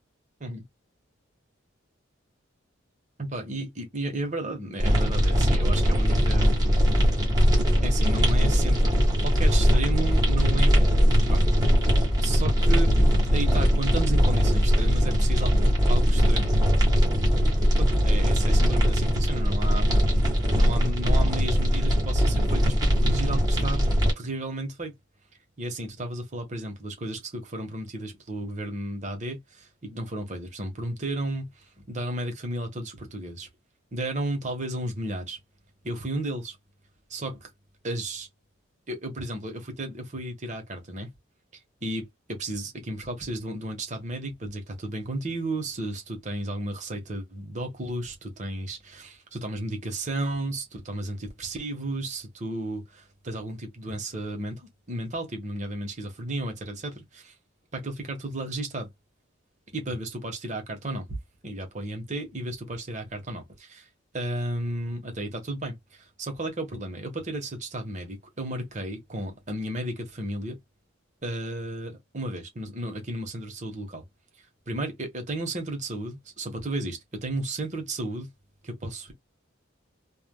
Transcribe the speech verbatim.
Uhum. Epá, e, e- e é verdade, né? É verdade, é assim, eu acho que é a única. É assim, não é sempre. Qualquer extremo não é bom. Pá. Só que aí está, quando estamos em condições extremas é preciso algo, algo extremo. Pronto, é, é, é simplesmente assim que funciona. Não há, não há, não há meias medidas que possam ser feitas para corrigir algo que está terrivelmente feito. E é assim, tu estavas a falar, por exemplo, das coisas que, se- que foram prometidas pelo governo da A D e que não foram feitas. Por exemplo, prometeram dar um médico de família a todos os portugueses. Deram talvez a uns milhares. Eu fui um deles. Só que as. Eu, eu, por exemplo, eu fui, ter- eu fui tirar a carta, né? E eu preciso, aqui em Portugal, preciso de um, de um atestado médico para dizer que está tudo bem contigo, se, se tu tens alguma receita de óculos, se tu tens, se tu tomas medicação, se tu tomas antidepressivos, se tu tens algum tipo de doença mental, mental tipo, nomeadamente esquizofrenia, ou etc, etcétera, para aquilo ficar tudo lá registado. E para ver se tu podes tirar a carta ou não. Enviar para o I M T e ver se tu podes tirar a carta ou não. Ahm, até aí está tudo bem. Só qual é que é o problema? Eu, para ter esse atestado médico, eu marquei com a minha médica de família uh, uma vez, no- no- aqui no meu centro de saúde local. Primeiro, eu, eu tenho um centro de saúde, só para tu veres isto, eu tenho um centro de saúde que eu posso.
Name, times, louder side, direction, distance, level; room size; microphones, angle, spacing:
voice 1, 3.2-6.6 7.8-11.0 11.3-12.9 13.3-16.5 17.8-19.9 20.5-23.8 24.2-24.9 25.6-33.5 33.9-35.4 35.8-36.6 37.1-37.5 37.8-38.3 38.9-41.1 41.8-57.3 57.7-58.9 59.7-61.0 61.4-63.8 64.1-70.6 71.2-74.0 74.7-78.3 78.6-79.1, right 1 dB, 35° right, 1.1 m, -33 dB
synthinablender lava, 4.8-24.1, equal, 20° right, 1.5 m, -21 dB
3.3 x 2.5 x 2.2 m
head